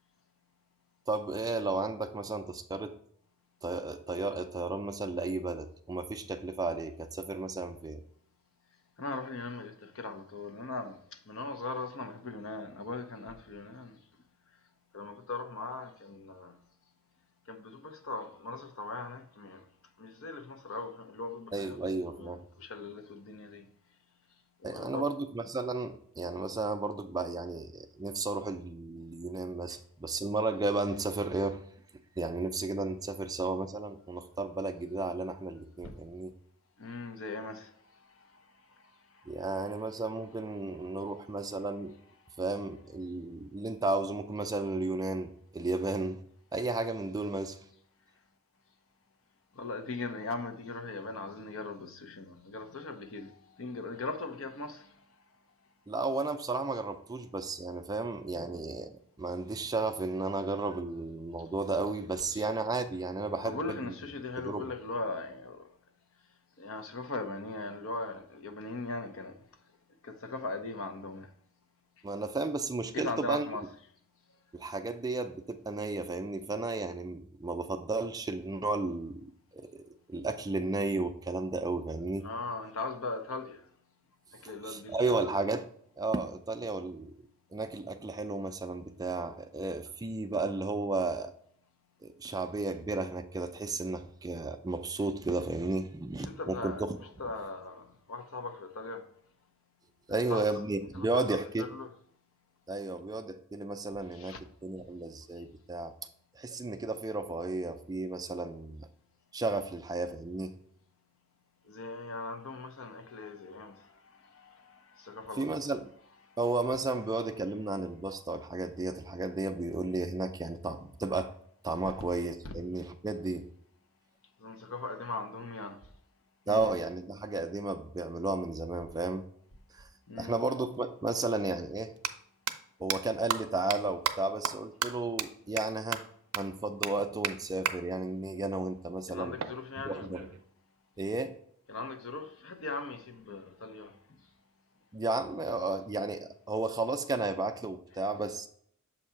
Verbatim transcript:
طب ايه لو عندك مثلا تذكرة طي... طي... طيران مثلا لأي بلد ومفيش تكلفة عليك، هتسافر مثلا فين؟ انا هروح اليونان من غير تفكير على طول. انا من وانا صغير اصلا بحب اليونان، ابويا كان قاعد في اليونان. فلما كنت اروح معاه كان كان بتبقى يا اسطى مناظر طبيعيه هناك م- مش زي اللي في مصر قوي، اللي هو بيبقى فيه ايوه ايوه غابات فاهم. وشلالات والدنيا دي. انا وبرضه برضك مثلا يعني مثلا برضك بقى يعني نفسي اروح اليونان مثلا، بس المرة الجاية بقى نسافر ايه، يعني نفسي كده نسافر سوا مثلا ونختار بلد جديدة علينا احنا الاتنين، فاهمني؟ امم زي ايه مثلا؟ يعني مثلا ممكن نروح مثلا، فاهم اللي انت عاوزه، ممكن مثلا اليونان، اليابان، اي حاجة من دول مثلا. والله تيجي يا عم، تيجي نروح اليابان، عاوزين نجرب السوشي، ما جربتوش قبل كده. تيجي نجرب- جربته قبل كده في مصر؟ لا هو انا بصراحة ما جربتوش، بس يعني فاهم يعني ما عنديش شغف ان انا اجرب الموضوع ده قوي، بس يعني عادي يعني انا هو بحب بيقول لك ان السوشي ده حلو، بيقول لك التجربة. اللي هو يعني يعني ثقافة يابانية، يعني اللي هو اليابانيين يعني كانت كانت ثقافة قديمة عندهم يعني، ما انا فاهم، بس مش جينا مشكلته عندنا بقى في إن مصر. الحاجات ديت بتبقى نية، فاهمني؟ فانا يعني ما بفضلش النوع ال- الاكل الني والكلام ده قوي، فاهمني؟ اه انت عاوز بقى ايطاليا، اكل اللي هو البيتزا ايوه والحاجات دي. الحاجات، اه ايطاليا وال... هناك الاكل حلو مثلا بتاع آه، في بقى اللي هو شعبيه كبيره هناك كده، تحس انك آه، مبسوط كده، فاهمني؟ مش انت ممكن ابن مش تخرج. انت واحد صاحبك في ايطاليا؟ ايوه يا صح، ابني انت كنت بيقعد بتسافر يحكي. له. ايوه بيقعد يحكي لي مثلا هناك الدنيا عامله ازاي بتاع، تحس ان كده في رفاهيه، في مثلا شغف للحياه، فاهمني؟ زي يعني عندهم مثلا اكل إيه؟ زي ايه مثلا؟ الثقافة في الغربية. مثلا، هو مثلا بيقعد يكلمنا عن الباستا والحاجات ديت، الحاجات ديت بيقول لي هناك يعني طعم بتبقى طعمها كويس، فاهمني الحاجات دي. لأن ثقافة قديمة عندهم يعني. اه يعني ده حاجة قديمة بيعملوها من زمان، فاهم؟ احنا مم. برضو ك- مثلا يعني ايه، هو كان قال لي تعالى وبتاع، بس قلت له يعني ها هنفضي وقت ونسافر، يعني نيجي انا وانت كان مثلا عندك ظروف يعني نروح ولا ده. ايه؟ ايه كان عندك ظروف حد يا عم يسيب ايطاليا؟ يا عم آه، يعني هو خلاص كان هيبعت له وبتاع، بس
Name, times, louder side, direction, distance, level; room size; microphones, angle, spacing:
voice 1, 1.1-2.9 3.6-8.0 21.5-22.5 24.6-31.6 32.2-36.3 39.3-41.9 42.4-46.2 46.5-47.6 55.9-63.8 64.4-64.7 72.0-73.5 74.5-79.8 80.1-82.3 84.6-85.7 86.0-87.2 87.5-91.3 92.0-97.0 100.1-101.6 102.7-104.3 104.6-105.9 106.4-108.9 109.3-110.5 115.4-115.9 116.4-121.3 121.6-123.5 126.5-129.3 129.7-129.9 130.2-132.0 132.8-136.0 136.3-139.4 139.8-140.2 141.0-141.3 144.9-148.5, right 3 dB, 15° right, 0.4 m, -33 dB
voice 2, 9.0-11.0 11.3-14.0 14.9-16.5 17.5-19.6 20.0-22.3 22.6-23.7 24.6-25.1 35.8-35.9 36.8-37.7 49.6-53.3 53.6-54.9 61.4-61.5 62.3-62.5 63.4-65.7 66.6-69.4 70.0-71.3 72.8-73.6 82.2-83.6 84.4-85.3 96.2-96.9 97.2-99.0 100.3-100.6 100.9-101.9 104.1-104.4 111.7-113.9 114.3-114.5 115.0-115.6 121.9-122.0 122.4-122.6 124.4-125.8 126.5-126.7 130.1-130.4 139.1-140.3 141.7-143.9, left 3 dB, 65° left, 0.7 m, -39 dB
sound 1, 130.7-130.8 131.9-132.1 132.5-132.6 132.9-133.0 133.3-133.4 133.7-133.8 134.0-134.1 134.4-134.5 134.8-134.9 135.2-135.3 135.6-135.7 135.9-136.0 136.3-136.4 136.8-136.9 137.2-137.3 137.7-137.8 139.4-140.4, right 8 dB, 85° right, 0.5 m, -32 dB
7.2 x 2.8 x 5.6 m
head